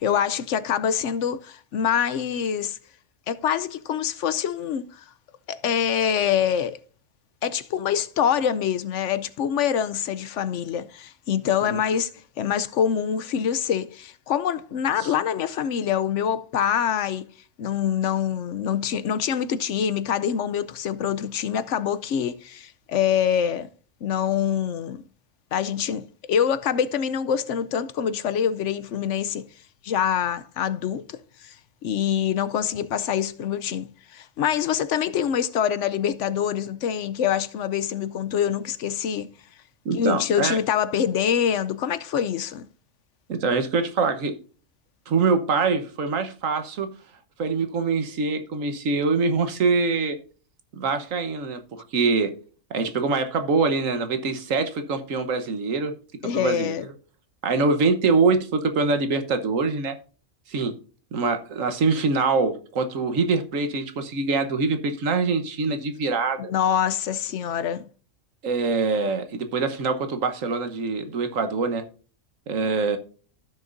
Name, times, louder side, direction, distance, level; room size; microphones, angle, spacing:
voice 1, 0.0-2.8 3.3-5.0 5.5-6.8 7.4-12.1 12.4-17.3 17.6-23.7 24.0-25.0 25.5-29.5 29.8-31.5 31.8-39.3 39.9-42.7 56.2-56.9 66.4-67.9, left 8 dB, 70° left, 0.9 m, -25 dB
voice 2, 39.8-40.6 43.3-44.3 45.1-46.9 47.4-50.2 50.8-52.3 52.7-55.9 56.3-56.8 57.4-59.9 60.5-60.7 61.1-66.5 68.4-71.8 72.5-73.0, right 4 dB, 80° right, 1.5 m, -24 dB
15.0 x 6.5 x 2.6 m
omnidirectional pair, 1.3 m